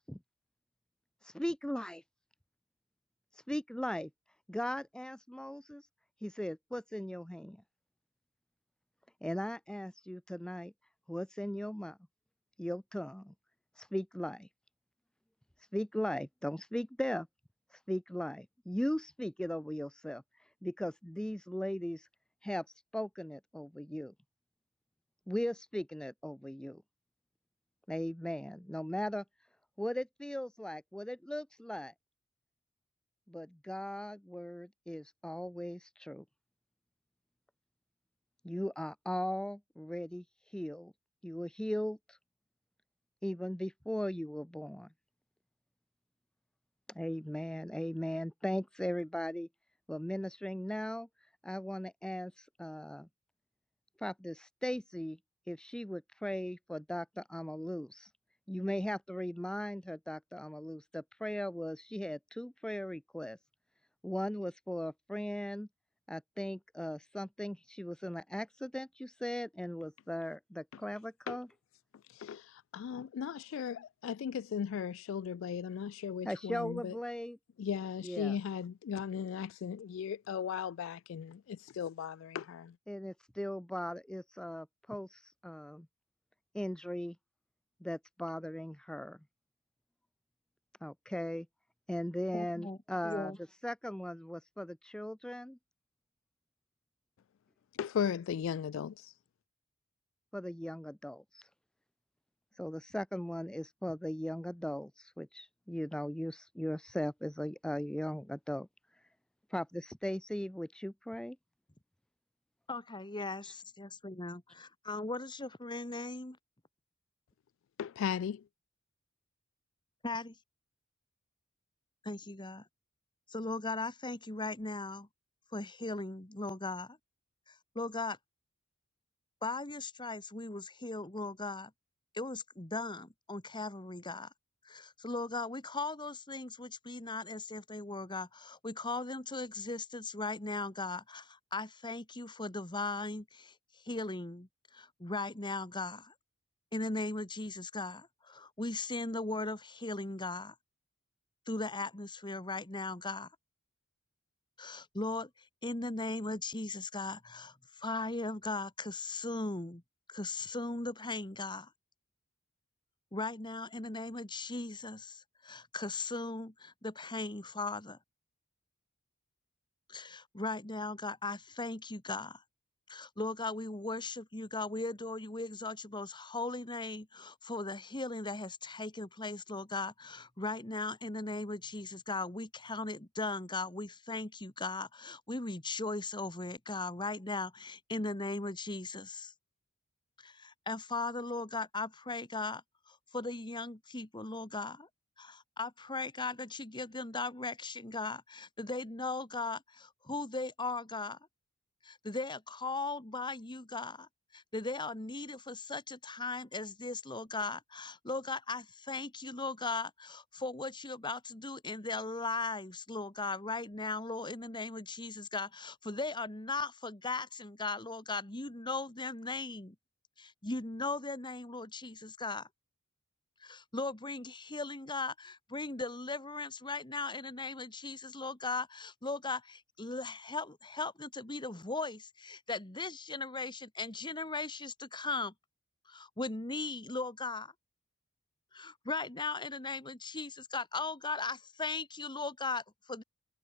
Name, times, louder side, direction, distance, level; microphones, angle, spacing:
voice 1, 1.2-2.0 3.3-4.1 4.5-5.9 6.2-7.6 9.2-10.7 11.1-12.0 12.6-13.3 13.8-14.5 15.7-17.3 17.7-20.2 20.6-22.1 22.4-22.7 22.9-24.1 25.3-26.8 27.9-29.2 29.8-31.9 33.3-36.2 38.4-40.2 40.5-40.9 41.2-42.2 43.2-44.9 46.9-49.5 49.9-51.1 51.4-53.1 54.0-55.2 55.5-58.1 58.5-63.4 64.0-65.7 66.1-71.5 76.2-77.4 78.0-78.4 82.9-85.9 86.5-87.2 87.8-89.2 90.8-91.5 91.9-93.3 93.6-95.6 100.3-101.5 102.5-108.7 109.5-111.4 113.4-113.5, equal, 5° left, 0.5 m, -38 dB
voice 2, 72.2-76.9 77.6-82.7 97.8-99.1 117.8-118.4, left 8 dB, 65° left, 0.3 m, -37 dB
voice 3, 92.3-92.8 93.0-93.4 112.7-116.4 120.0-120.3 122.0-122.6 123.3-125.1 125.5-127.0 127.5-128.2 129.4-131.7 132.1-134.3 134.6-143.5 143.8-146.1 146.7-150.5 151.5-153.3 154.6-155.3 155.6-159.8 160.1-161.7 163.1-168.0 169.9-172.4 172.9-189.3 190.2-194.9 195.2-201.2 201.8-219.7 220.2-222.5 223.4-235.3 235.9-237.5 238.5-243.0, left 3 dB, 25° left, 1.7 m, -38 dB
head